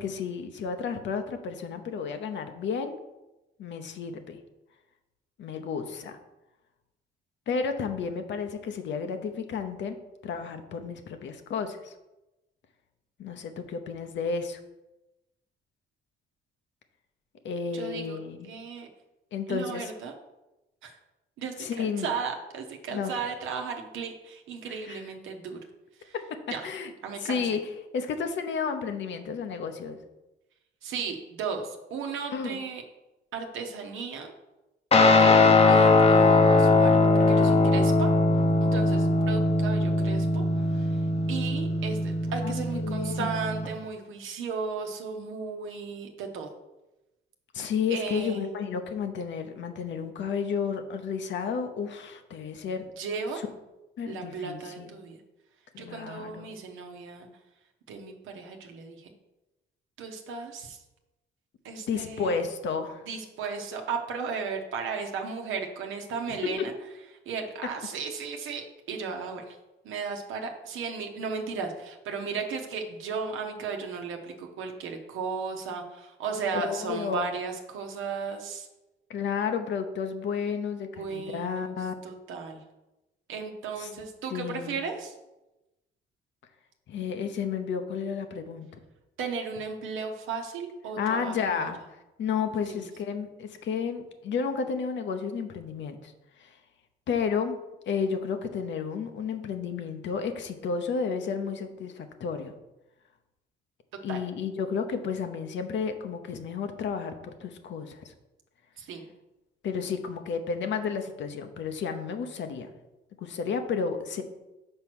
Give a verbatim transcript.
que si, si voy a trabajar para otra persona, pero voy a ganar bien, me sirve, me gusta. Pero también me parece que sería gratificante trabajar por mis propias cosas. No sé tú qué opinas de eso. Eh, Yo digo que, entonces, la verdad, yo estoy sí, cansada, yo estoy cansada no. de trabajar incre- increíblemente duro. Ya, ya me cansé. Sí, es que tú has tenido emprendimientos o negocios. Sí, dos. Uno de artesanía, de, por ejemplo, suar- porque yo soy crespa, entonces producto cabello crespo. Y este, hay que ser muy Ah, constante, muy juicioso, muy de todo. sí, es que yo me Eh, imagino que mantener, mantener un cabello rizado, uff, debe ser Lleva súper la plata de tu difícil. vida. Yo cuando me Claro. hice novia de mi pareja, yo le dije, ¿tú estás este, Dispuesto. dispuesto a proveer para esta mujer con esta melena? Y él, ah, sí, sí, sí. Y yo, ah, bueno, me das para cien mil, no mentiras, pero mira que es que yo a mi cabello no le aplico cualquier cosa, o sea, son Obvio. varias cosas Claro, productos buenos, de buenos, calidad. total. Entonces, ¿tú qué Sí. prefieres? Eh, se me olvidó cuál era la pregunta. ¿Tener un empleo fácil o Ah, trabajar ya. No, pues es feliz? que, es que yo nunca he tenido negocios ni emprendimientos, pero eh, yo creo que tener un, un emprendimiento exitoso debe ser muy satisfactorio. Total, Y, y yo creo que pues también siempre como que es mejor trabajar por tus cosas. sí. Pero sí, como que depende más de la situación. Pero sí, a mí me gustaría, me gustaría, pero se-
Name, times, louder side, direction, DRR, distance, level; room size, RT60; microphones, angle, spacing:
voice 1, 0.0-3.0 3.6-4.4 5.4-6.2 7.5-10.0 10.2-11.9 13.2-14.6 17.4-18.5 19.3-19.9 21.6-22.1 22.9-23.1 24.9-25.0 26.6-26.9 27.2-27.6 27.9-30.0 32.3-32.6 42.4-43.3 47.5-52.8 54.0-55.0 55.7-56.5 61.9-63.0 66.3-66.7 76.5-77.3 79.1-81.9 83.8-83.9 84.3-84.8 86.9-88.8 91.0-91.8 92.2-96.1 96.4-96.5 97.1-97.6 97.9-102.5 104.0-108.0 109.6-112.7 113.2-114.2, left 6 dB, 65° left, 6 dB, 0.9 m, -32 dB
voice 2, 17.7-18.2 18.4-18.9 19.5-20.1 20.8-21.0 21.4-25.6 26.0-26.1 26.5-26.7 27.0-27.4 30.8-32.8 33.3-34.3 35.0-38.1 38.6-41.0 41.3-46.5 47.9-48.5 53.0-53.4 54.1-55.2 55.8-57.3 57.9-59.1 60.0-60.8 61.6-62.4 63.1-66.7 67.3-69.6 69.8-78.7 81.0-81.7 82.0-82.6 83.3-85.1 89.2-91.7 92.7-92.9 104.1-104.2 108.8-109.1, right 5 dB, 80° right, 3 dB, 1.0 m, -35 dB
Guitar, 34.9-43.7, left 2 dB, 30° left, 0.8 m, -21 dB
5.5 x 4.4 x 6.1 m, 0.99 s
cardioid pair, 90°, 20 cm